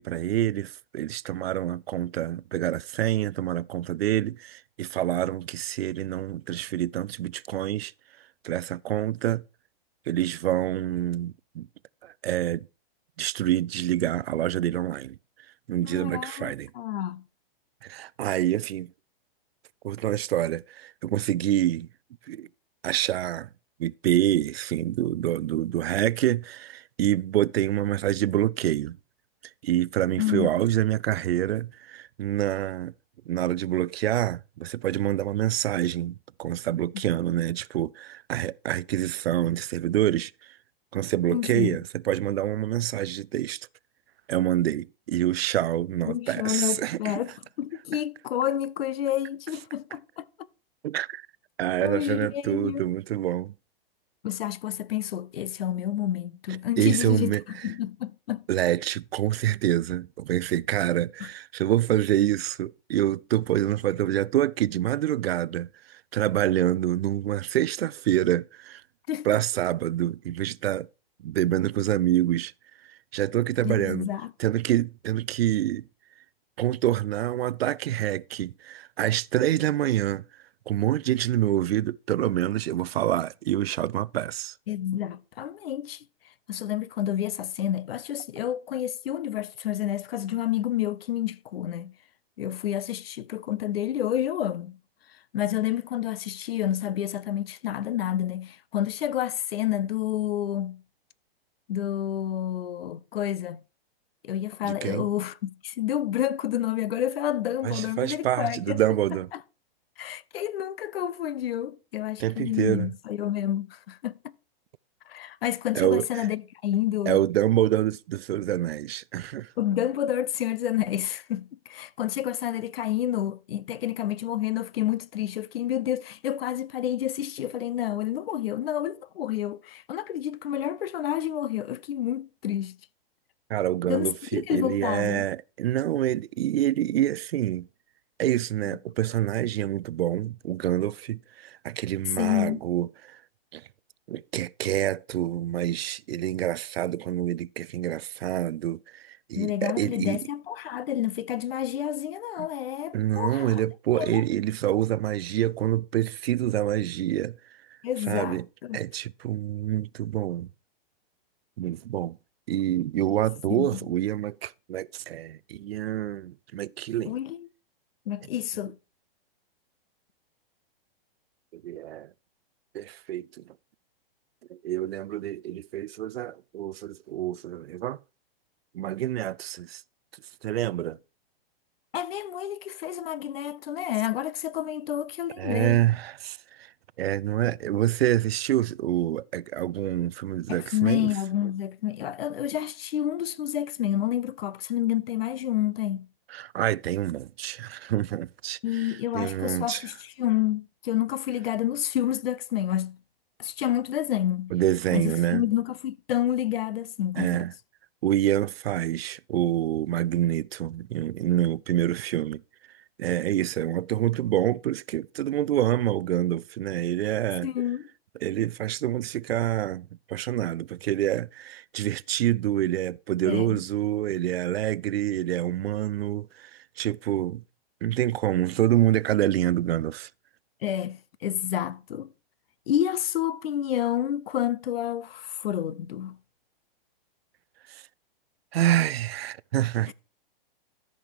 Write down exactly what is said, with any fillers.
para ele. Eles tomaram a conta, pegaram a senha, tomaram a conta dele e falaram que se ele não transferir tantos bitcoins para essa conta, eles vão é, destruir, desligar a loja dele online no dia da Black Friday. Caraca. Aí, enfim, curtando a história, eu consegui achar o I P, enfim, do, do, do, do hacker e botei uma mensagem de bloqueio. E para mim foi o Hum. auge da minha carreira. Na, na hora de bloquear, você pode mandar uma mensagem quando você está bloqueando, né? Tipo, a, re- a requisição de servidores. Quando você Sim, sim. bloqueia, você pode mandar uma mensagem de texto. Eu mandei. You shall not O chão pass. não pesa. Que icônico, gente. Ah, essa Um cena é tudo, gênio. muito bom. Você acha que você pensou, esse é o meu momento, antes Esse de é o meu. digitar. Let, com certeza. Eu pensei, cara, se eu vou fazer isso, eu tô podendo fazer. Eu já tô aqui de madrugada, trabalhando numa sexta-feira pra sábado, em vez de estar bebendo com os amigos. Já tô aqui trabalhando, Exato. tendo que, tendo que contornar um ataque hack às três da manhã, com um monte de gente no meu ouvido. Pelo menos eu vou falar, e o shout uma peça. Exatamente. Eu só lembro que quando eu vi essa cena, eu assisti, assim, eu conheci o Universo do Senhor dos Anéis por causa de um amigo meu que me indicou, né? Eu fui assistir por conta dele e hoje eu amo. Mas eu lembro que quando eu assisti, eu não sabia exatamente nada, nada, né? Quando chegou a cena do, do, coisa, eu ia De falar, quem? eu se deu branco do nome agora, eu ia falar Faz, Dumbledore, faz parte do misericórdia. Dumbledore. Quem nunca confundiu? Eu O acho que tempo adivinha, inteiro. só eu mesmo. Mas quando É chegou a o, cena dele é o caindo, Dumbledore dos, dos Seus Anéis. o Dumbledore do Senhor dos Anéis. Quando chegou a cena dele caindo e tecnicamente morrendo, eu fiquei muito triste. Eu fiquei, meu Deus, eu quase parei de assistir. Eu falei, não, ele não morreu. Não, ele não morreu. Eu não acredito que o melhor personagem morreu. Eu fiquei muito triste. Cara, o Eu não Gandalf, sabia que ele ele voltava. é. Não, ele. E ele. E assim. É isso, né? O personagem é muito bom. O Gandalf, aquele Sim, mago que é quieto, mas ele é engraçado quando ele quer ser engraçado. o E legal é que ele desce ele. a porrada. Ele não fica de magiazinha, não. É Não, ele é. porrada Pô, ele, mesmo. ele só usa magia quando precisa usar magia, sabe? Exato. É tipo muito bom. Muito bom. E, e o ator, Sim. o Ian, Mc, Mc- é, Ian McKellen, Ui, mas isso. ele é perfeito. Eu lembro dele, ele fez os, a- os, os, os, o Magneto, você lembra? É mesmo ele que fez o Magneto, né? Agora que você comentou que eu lembrei. É, é, não é? Você assistiu o, algum filme dos X-Men? X-Men, alguns X-Men. Eu, eu, eu já assisti um dos filmes X-Men, eu não lembro qual, porque se não me engano tem mais de um, tem. Ai, tem um monte. Um monte. E eu Tem acho que eu um só monte. assisti um, que eu nunca fui ligada nos filmes do X-Men. Eu ass- assistia muito desenho, O mas desenho, os né? filmes nunca fui tão ligada assim, É. confesso. O Ian faz o Magneto em- no primeiro filme. É, é isso, é um ator muito bom, por isso que todo mundo ama o Gandalf, né? Ele é, Sim. ele faz todo mundo ficar apaixonado, porque ele é divertido, ele é É, poderoso, ele é alegre, ele é humano. Tipo, não tem como, todo mundo é cadelinha do Gandalf. é, exato. E a sua opinião quanto ao Frodo? Ai,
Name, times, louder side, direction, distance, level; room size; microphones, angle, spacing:
voice 1, 0.0-7.9 8.4-9.4 10.1-11.7 12.0-12.7 13.2-15.2 15.7-16.7 17.8-18.9 19.8-21.9 22.3-22.5 22.8-23.5 23.8-29.0 29.6-32.9 33.3-40.3 40.9-43.6 44.3-47.2 50.8-51.3 51.6-53.5 56.8-57.6 58.5-68.8 69.2-70.9 71.2-72.5 73.1-74.1 74.4-75.9 76.6-80.2 80.7-84.5 104.6-105.1 107.6-109.3 112.2-112.9 115.7-116.3 117.1-119.5 133.5-137.7 138.2-143.2 143.5-143.6 144.1-150.2 152.4-152.5 152.9-157.4 158.1-158.5 158.7-160.5 161.6-162.2 162.5-167.1 171.5-172.1 172.7-173.4 174.5-178.0 178.7-179.8 180.4-181.0 185.4-186.7 187.0-191.1 196.3-199.9 204.5-205.5 207.2-207.5 208.0-212.4 213.0-217.5 218.2-226.5 226.8-227.4 227.8-230.1 237.7-237.8 238.5-239.9, right 13 dB, 85° right, 0.4 m, -27 dB
voice 2, 15.8-17.2 30.2-30.5 41.3-41.8 46.1-47.3 47.6-50.2 51.8-52.9 54.2-58.4 61.2-61.3 69.1-69.4 73.6-74.3 84.7-86.0 86.5-91.9 92.4-94.8 95.3-100.8 101.7-103.6 104.2-108.8 109.3-109.4 110.0-114.1 115.1-117.2 119.6-132.8 133.9-135.2 142.2-142.6 149.4-153.6 153.9-154.2 157.8-158.8 163.5-163.8 167.0-167.5 168.1-168.7 181.9-185.8 190.5-196.1 198.6-203.0 203.4-204.5 204.9-207.4 217.4-217.8 223.3-223.6 230.6-232.1 232.7-236.2 239.9-240.0, left 12 dB, 75° left, 0.7 m, -29 dB
14.0 x 5.4 x 4.6 m
hypercardioid pair, 140°, 30 cm